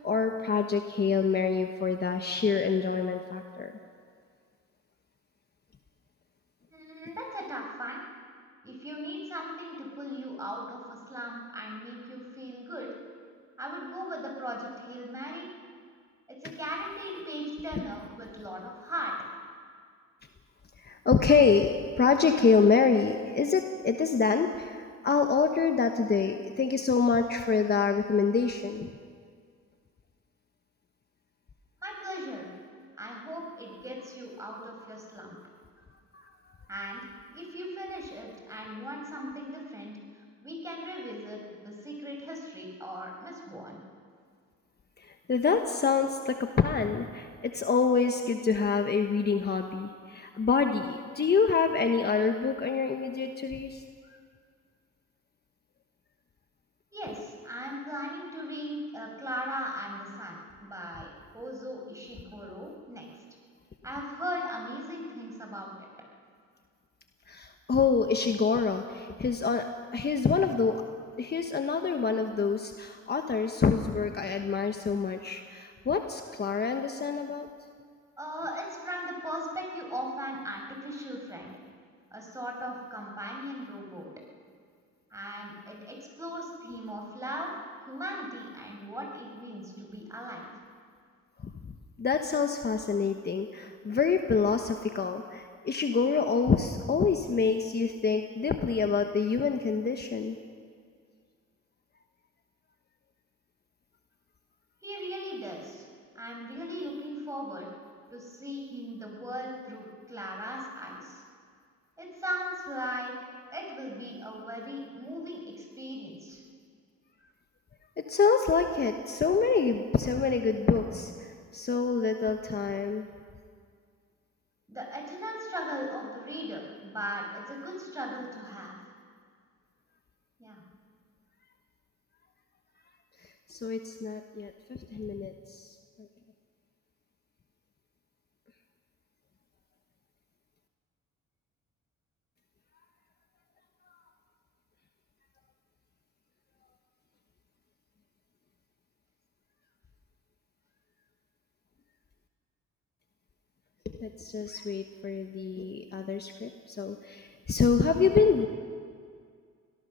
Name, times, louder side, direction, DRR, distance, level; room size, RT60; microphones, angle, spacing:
voice 1, 0.0-3.7 20.8-28.9 36.1-36.2 45.0-53.8 54.1-54.2 67.3-69.7 69.9-70.8 71.2-77.5 91.4-91.5 92.0-100.4 118.1-123.1 133.5-135.7 154.0-158.5, left 5 dB, 35° left, 6 dB, 1.2 m, -27 dB
voice 2, 6.7-8.0 8.6-12.9 13.6-15.5 16.4-19.1 31.8-32.5 33.0-35.4 36.7-37.0 37.3-43.8 56.9-63.1 63.8-65.7 78.2-81.5 82.1-84.1 85.1-87.5 87.9-90.5 104.8-105.9 106.1-107.7 108.1-111.2 112.0-113.1 113.5-116.4 124.7-128.8 130.4-130.6, equal, 10° right, 1 dB, 5.9 m, -38 dB
24.5 x 18.0 x 6.6 m, 2.1 s
cardioid pair, 90°, 30 cm